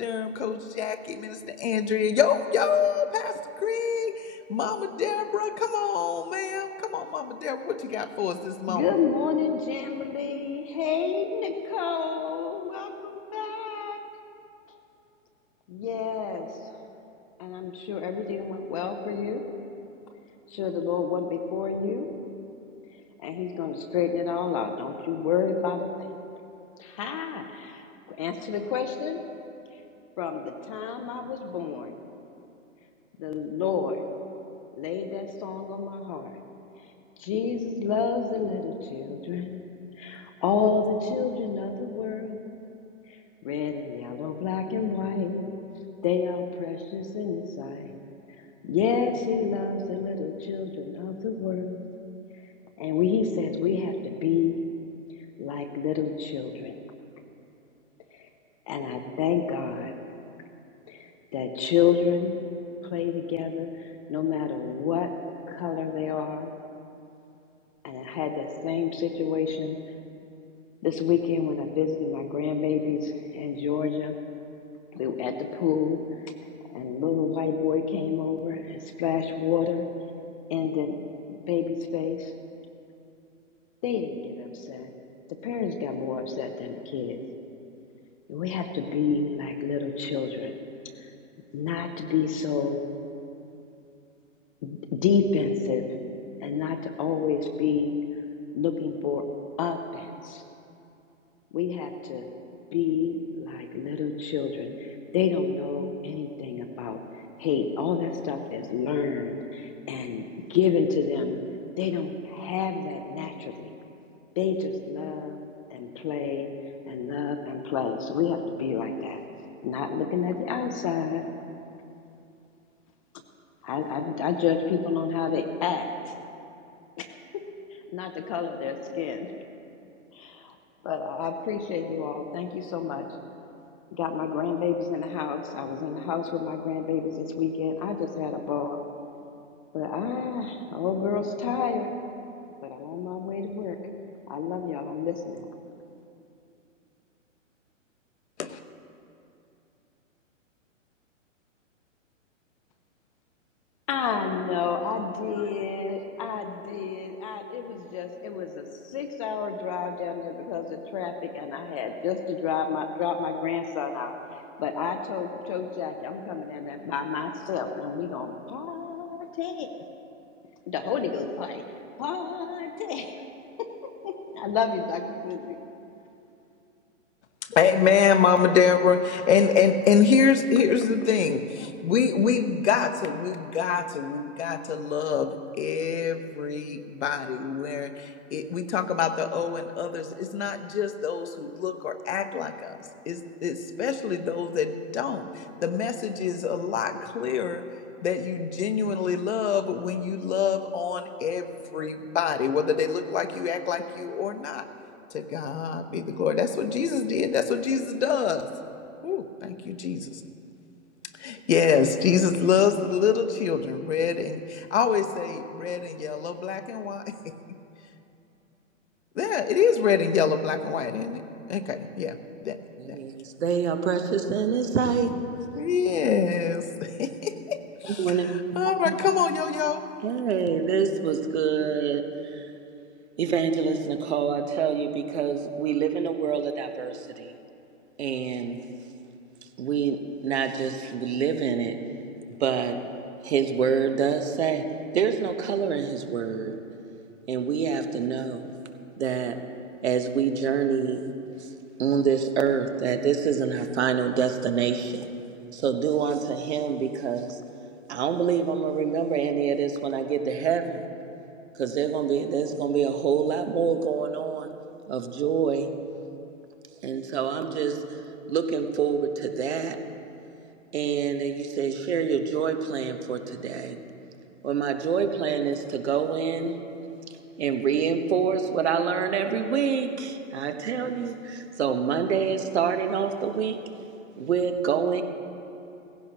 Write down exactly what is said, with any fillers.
Durham, Coach Jackie, Minister Andrea, yo, yo, Pastor Craig, Mama Deborah, come on, man. Come on, Mama Deborah, what you got for us this morning? Good morning, Jamboree. Hey, Nicole, welcome back. Yes, and I'm sure everything went well for you. Sure the Lord went before you, and He's going to straighten it all out. Don't you worry about a thing. Ha! Answer the question. From the time I was born, the Lord laid that song on my heart. Jesus loves the little children, all the children of the world. Red and yellow, black and white, they are precious in His sight. Yes, He loves the little children of the world. And we, He says we have to be like little children. And I thank God that children play together no matter what color they are. And I had that same situation this weekend when I visited my grandbabies in Georgia. We were at the pool, and a little white boy came over and splashed water in the baby's face. They didn't get upset. The parents got more upset than the kids. We have to be like little children, not to be so defensive and not to always be looking for offense. We have to be like little children. They don't know anything about hate. All that stuff is learned and given to them. They don't have that naturally. They just love and play and love and play. So we have to be like that, not looking at the outside. I, I, I judge people on how they act, not the color of their skin. But I appreciate you all. Thank you so much. Got my grandbabies in the house. I was in the house with my grandbabies this weekend. I just had a ball. But I, old girl's tired, but I'm on my way to work. I love y'all. I'm listening. I know, I did, I did, I, it was just, it was a six-hour drive down there because of traffic, and I had just to drive my, drop my grandson out. But I told, told Jackie, I'm coming in there by myself, and we gonna party. The Holy Ghost party, party. I love you, Doctor Susie. Amen, Mama Deborah. And and and here's here's the thing. We we've got to, we've got to, we've got to love everybody. Where it, we talk about the O and others, it's not just those who look or act like us. It's especially those that don't. The message is a lot clearer that you genuinely love when you love on everybody, whether they look like you, act like you, or not. To God be the glory. That's what Jesus did. That's what Jesus does. Ooh, thank you, Jesus. Yes, Jesus loves the little children, red and, I always say red and yellow, black and white. Yeah, it is red and yellow, black and white, isn't it? Okay, yeah. That, that. Yes, they are precious in His sight. Yes. All right, come on, yo-yo. Hey, this was good. Evangelist Nicole, I tell you, because we live in a world of diversity, and we not just we live in it, but His Word does say there's no color in His Word, and we have to know that as we journey on this earth, that this isn't our final destination. So do unto Him, because I don't believe I'm gonna remember any of this when I get to heaven. Because there's gonna be there's gonna be a whole lot more going on of joy, and so I'm just looking forward to that. And you say share your joy plan for today. Well, my joy plan is to go in and reinforce what I learn every week. I tell you. So Monday is starting off the week with going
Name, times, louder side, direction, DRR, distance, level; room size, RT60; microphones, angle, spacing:
voice 1, 0.0-8.9 177.4-192.8 193.1-197.6 198.0-204.7 205.1-208.5 209.0-210.2 211.2-217.4 219.1-221.2 221.5-222.2 222.4-222.6 222.9-223.0 225.5-229.9, left 7 dB, 60° left, 9 dB, 1.0 m, -25 dB
voice 2, 8.7-14.0 15.7-16.5 17.4-19.4 20.5-22.1 23.2-25.9 26.8-27.8 28.1-29.2 30.2-32.0 33.2-34.1 34.7-36.3 37.2-39.6 40.0-42.5 43.1-45.5 46.0-47.9 48.6-51.8 52.8-54.6 55.4-56.8 58.1-58.3 58.7-59.9 60.9-62.3 62.8-65.1 65.5-66.5 67.8-69.8 70.8-74.2 74.9-76.3 76.7-79.9 80.5-81.0 81.3-82.3 83.8-84.9 85.4-87.2 88.3-90.6 91.0-91.1 91.5-92.8 94.6-95.8 96.4-97.9 98.5-99.2 99.6-100.4 101.5-102.3 102.7-110.2 110.5-111.4 111.8-113.7 114.4-115.4 115.7-116.5 116.9-119.2 119.6-121.3 123.6-126.1 127.0-127.2 127.7-129.3 130.1-130.6 130.8-133.1 133.9-138.8 139.7-141.9 142.6-143.8 144.3-145.5 153.9-164.1 164.6-169.7 170.7-171.6 172.0-173.3 173.6-175.6, left 7 dB, 25° left, 7 dB, 0.6 m, -29 dB
voice 3, 222.8-225.1 228.0-228.3 228.8-229.0 230.0-232.0 232.4-232.5 233.2-237.4 238.0-238.6 239.6-241.8 242.4-242.8 243.2-244.6 244.9-246.6 247.3-248.5 249.0-249.4 249.8-251.0 251.8-255.0 255.5-257.4 257.9-260.9 261.6-264.5 264.9-265.7 266.8-267.8 268.3-269.8 270.7-273.8 274.4-276.6 277.4-283.6 284.2-285.0, right 7 dB, 55° right, 7 dB, 1.2 m, -26 dB
18.0 x 16.0 x 3.0 m, 2.7 s
hypercardioid pair, 140°, 39 cm